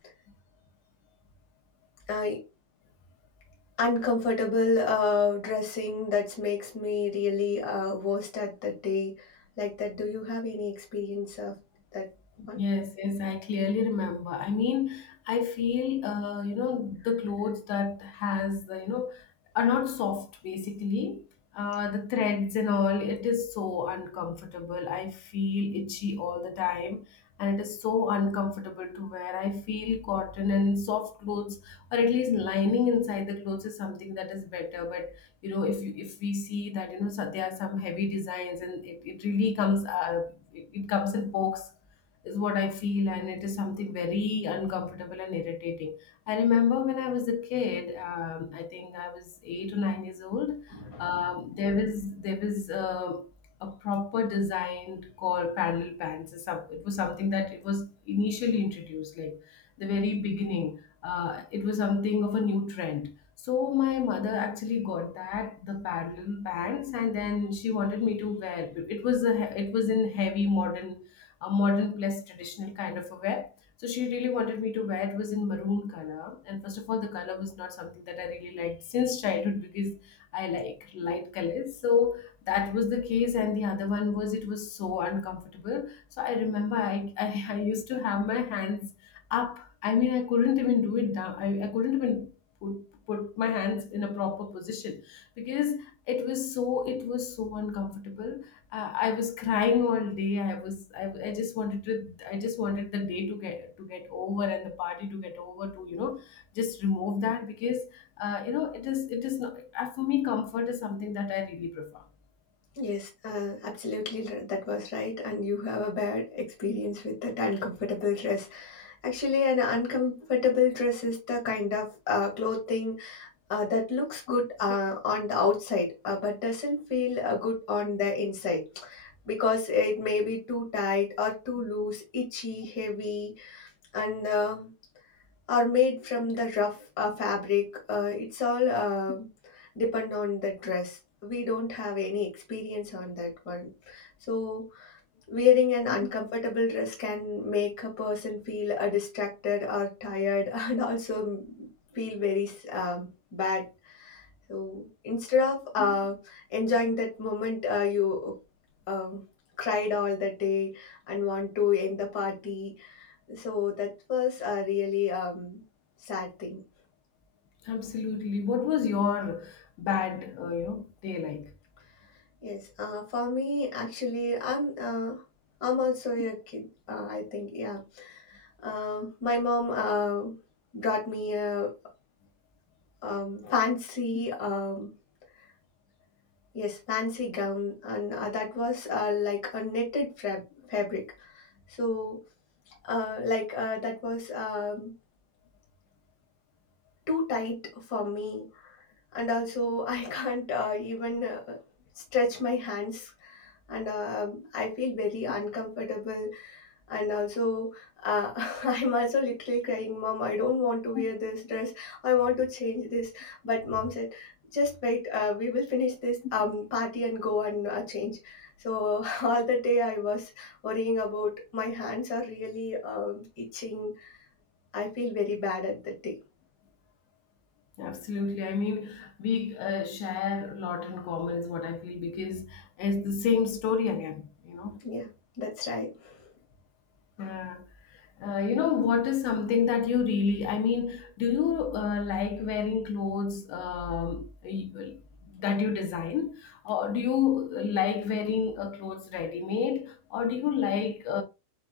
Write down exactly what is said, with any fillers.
I uncomfortable uh, dressing that makes me really uh, worst at the day like that. Do you have any experience of that one? Yes, yes, I clearly remember. I mean, I feel uh, you know the clothes that has uh, you know are not soft basically. Uh, the threads and all, it is so uncomfortable. I feel itchy all the time, and it is so uncomfortable to wear. I feel cotton and soft clothes, or at least lining inside the clothes, is something that is better. But you know, if you, if we see that you know so there are some heavy designs, and it, it really comes uh, it, it comes in pokes is what I feel, and it is something very uncomfortable and irritating. I remember when I was a kid, um, I think I was eight or nine years old. Um, there was there was uh, a proper design called parallel pants. It's some- It was something that it was initially introduced, like the very beginning. Uh, it was something of a new trend. So my mother actually got that the parallel pants, and then she wanted me to wear. It was a he- it was in heavy modern a modern plus traditional kind of a wear. So she really wanted me to wear. It was in maroon color, and first of all, the color was not something that I really liked since childhood because I like light colors. So that was the case, and the other one was it was so uncomfortable. So I remember I I, I used to have my hands up. I mean, I couldn't even do it down. I, I couldn't even put put my hands in a proper position because it was so it was so uncomfortable. uh, I was crying all day. I was I, I just wanted to I just wanted the day to get to get over and the party to get over to you know just remove that because uh, you know it is it is not uh, for me comfort is something that I really prefer. Yes, uh, absolutely, r- that was right. And you have a bad experience with that uncomfortable dress. Actually, an uncomfortable dress is the kind of uh, clothing uh, that looks good uh, on the outside, uh, but doesn't feel uh, good on the inside because it may be too tight or too loose, itchy, heavy, and uh, are made from the rough uh, fabric. Uh, it's all uh, depend on the dress. We don't have any experience on that one. So wearing an uncomfortable dress can make a person feel uh, distracted or tired and also feel very um, bad. So instead of uh, enjoying that moment, uh, you um, cried all the day and want to end the party. So that was a really um, sad thing. Absolutely. What was your bad uh, you know day like? Yes, uh, for me, actually, I'm uh, I'm also a kid. Uh, I think, yeah. Uh, my mom uh, brought me a um, fancy um, yes, fancy gown, and uh, that was uh, like a knitted fab- fabric. So, uh, like uh, that was um, too tight for me, and also I can't uh, even uh, stretch my hands, and um I feel very uncomfortable. And also, uh, I'm also literally crying, Mom, I don't want to wear this dress. I want to change this. But Mom said, just wait, uh, we will finish this um, party and go and uh, change. So all the day I was worrying about my hands are really um, itching. I feel very bad at that day. Absolutely. I mean, we uh, share a lot in common, is what I feel, because it's the same story again, you know. Yeah, that's right. Yeah. Uh, you know, what is something that you really, I mean, do you uh, like wearing clothes um, y- that you design, or do you like wearing uh, clothes ready made, or do you like uh,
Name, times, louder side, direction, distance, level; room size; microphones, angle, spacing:
voice 1, 2.1-2.4 3.8-9.3 9.6-11.5 11.9-12.1 12.5-12.6 50.7-51.1 112.7-134.7 135.5-139.3 139.6-145.0 145.3-151.7 151.9-158.3 158.9-159.2 159.6-165.6 166.0-166.6 172.4-175.2 175.6-180.3 180.7-181.7 183.0-184.9 186.5-191.5 191.8-192.2 192.9-194.9 197.1-197.6 197.9-198.4 199.1-201.6 202.1-224.1 224.7-226.1 234.8-235.1 235.4-236.3, left 4 dB, 65° left, 1.0 m, -30 dB
voice 2, 12.4-19.3 19.6-21.3 21.5-41.7 42.2-46.0 46.3-53.3 53.6-63.1 63.4-73.5 73.8-88.9 89.3-92.3 92.6-112.0 145.9-146.0 155.8-155.9 167.7-171.5 211.0-211.1 227.8-234.8 237.2-237.7 237.9-245.0 245.3-251.2, left 6 dB, 80° left, 2.7 m, -30 dB
7.0 x 2.7 x 2.2 m
omnidirectional pair, 5.2 m